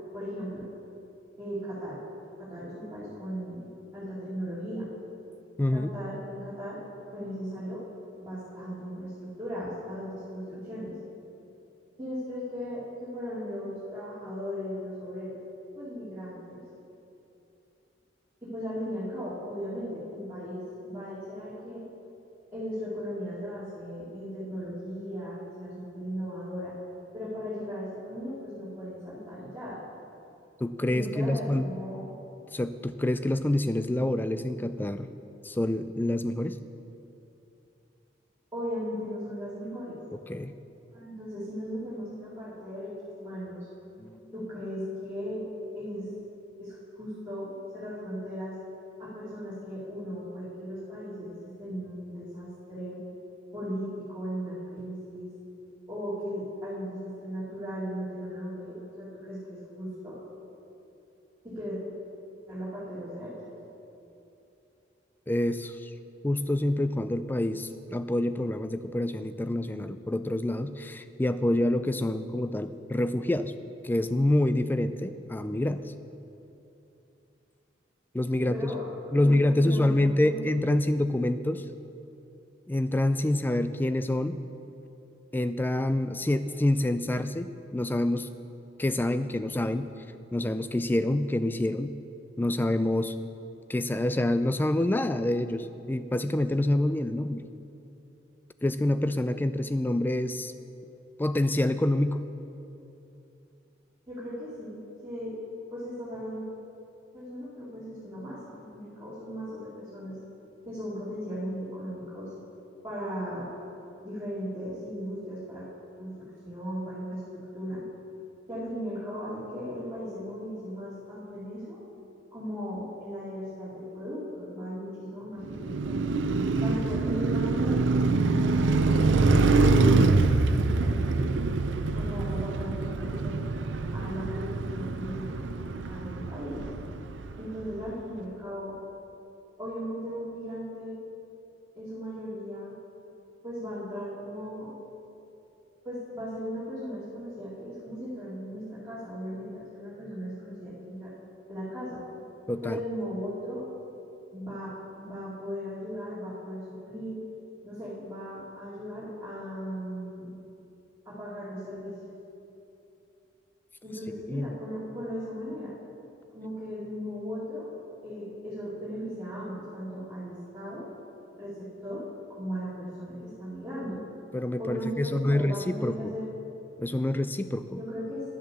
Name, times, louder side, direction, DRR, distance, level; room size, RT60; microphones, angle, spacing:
voice 1, 0.1-0.7 1.4-2.0 2.4-4.9 5.7-6.8 7.1-7.8 8.2-10.9 12.0-15.4 15.7-16.6 18.4-21.8 22.5-26.7 27.1-29.8 30.9-32.1 38.5-40.0 40.9-43.6 44.3-45.5 45.7-46.1 46.6-48.5 49.0-53.0 53.5-55.3 55.9-60.2 61.4-61.8 62.5-63.5 78.4-80.5 104.1-104.7 105.0-105.3 105.7-106.4 107.1-110.2 110.7-112.3 112.8-113.5 114.0-115.6 116.0-117.8 118.5-121.8 122.3-126.0 126.6-131.4 131.9-133.5 133.9-135.4 135.7-136.6 137.4-138.7 139.6-141.0 141.7-142.7 143.4-144.7 145.8-151.1 151.5-152.0 152.6-153.6 154.3-154.7 155.0-157.2 157.6-160.3 161.0-161.9 163.8-165.7 166.3-167.7 168.0-170.9 171.4-172.0 172.3-174.0 174.6-176.3 177.7-178.3, equal, 15° right, -12 dB, 2.7 m, -37 dB
voice 2, 5.6-5.9 30.6-31.8 32.5-35.1 35.4-36.6 40.1-40.6 44.0-44.3 65.3-65.9 66.2-73.5 73.8-75.9 78.1-78.7 79.1-81.6 82.7-84.4 85.3-88.3 88.8-89.9 90.3-92.0 92.4-93.1 93.7-97.5 98.6-100.5 101.2-102.2 152.5-152.8 164.3-164.5 174.3-176.1 176.8-177.8, left 1 dB, 10° left, 11 dB, 0.3 m, -27 dB
Car passing by, 125.4-137.7, right 3 dB, 85° right, 0.5 m, -25 dB
11.0 x 7.7 x 6.8 m, 2.8 s
head